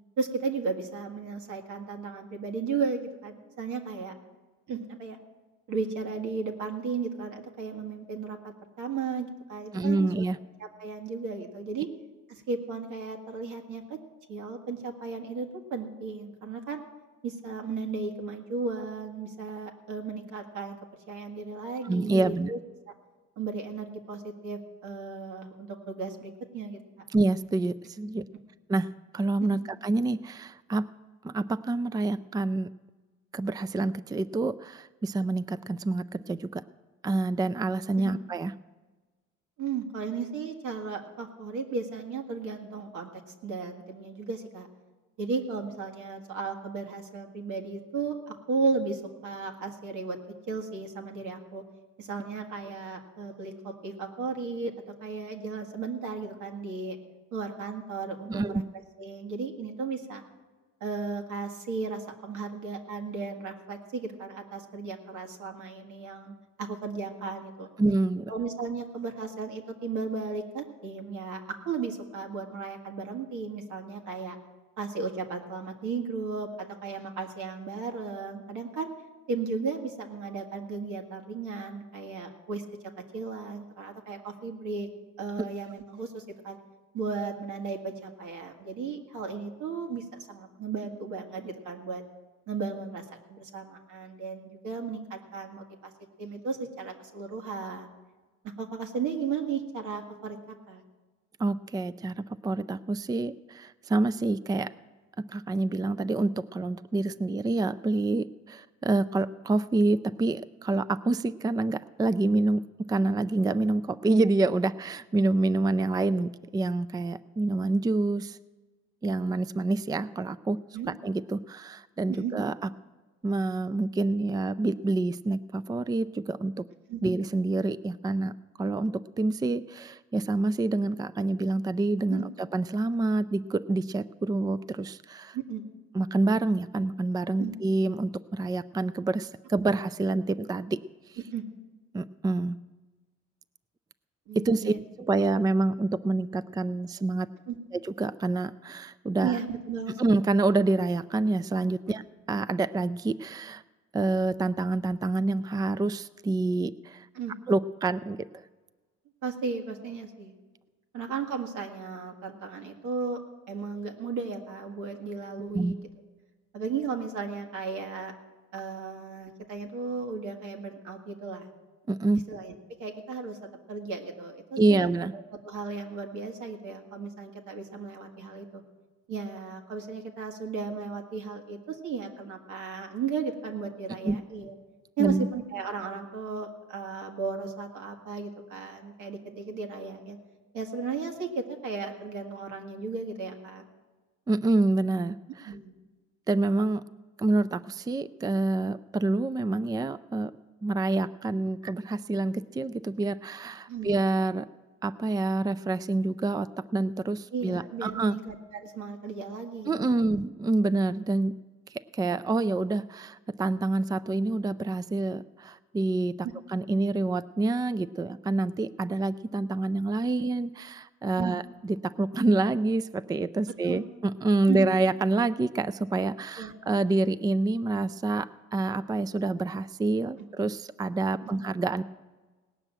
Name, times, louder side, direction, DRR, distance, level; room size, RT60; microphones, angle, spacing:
voice 1, 0.2-4.1 4.7-5.2 5.7-10.2 10.6-11.9 12.3-14.0 14.3-16.8 17.2-20.8 21.1-22.6 23.4-26.8 29.5-29.6 38.0-38.1 39.6-44.7 45.2-50.2 50.5-51.6 52.0-54.7 55.0-57.0 57.3-58.6 59.0-60.2 60.8-67.7 68.3-74.4 74.8-78.9 79.3-82.6 83.1-84.9 85.2-86.6 86.9-92.0 92.5-95.9 96.2-97.9 98.6-100.4 100.7-100.8 120.7-120.9 122.1-122.3 126.9-127.0 132.1-132.3 135.3-135.6 137.4-137.5 141.3-141.4 144.3-144.8 147.5-147.6 149.2-150.0 157.1-157.3 159.2-160.3 160.9-163.2 163.5-165.8 166.5-168.1 168.5-171.5 172.3-172.5 172.8-173.4 173.7-174.9 175.4-178.6 179.1-184.5 185.0-190.2 190.5-193.6 195.5-195.7 203.7-203.9 207.3-209.9 216.2-216.3 221.2-221.4 223.6-223.8 224.5-224.6 226.3-226.5 230.2-230.3 231.2-231.4, right 5 dB, 90° right, 2 dB, 1.9 m, -35 dB
voice 2, 9.7-10.4 21.8-22.5 27.1-28.2 28.7-30.9 31.2-32.7 33.3-36.6 37.0-38.5 58.3-58.6 67.8-68.3 101.4-104.7 105.2-118.4 119.0-122.7 123.2-126.7 127.0-128.3 128.6-135.4 135.9-140.8 141.1-141.2 141.9-142.6 144.4-144.7 145.0-147.3 147.8-149.3 150.0-152.0 152.3-153.6 153.9-157.1 157.5-158.2 165.5-165.7 171.9-172.2 174.6-175.1 184.0-184.2 185.0-185.3 194.3-195.5 196.3-196.8 197.2-200.3 200.6-204.5 204.8-208.2 209.7-211.3 211.7-216.1 216.5-231.8, right 2 dB, 15° right, 14 dB, 0.4 m, -27 dB
18.0 x 6.1 x 8.9 m, 1.3 s
cardioid pair, 90°, 30 cm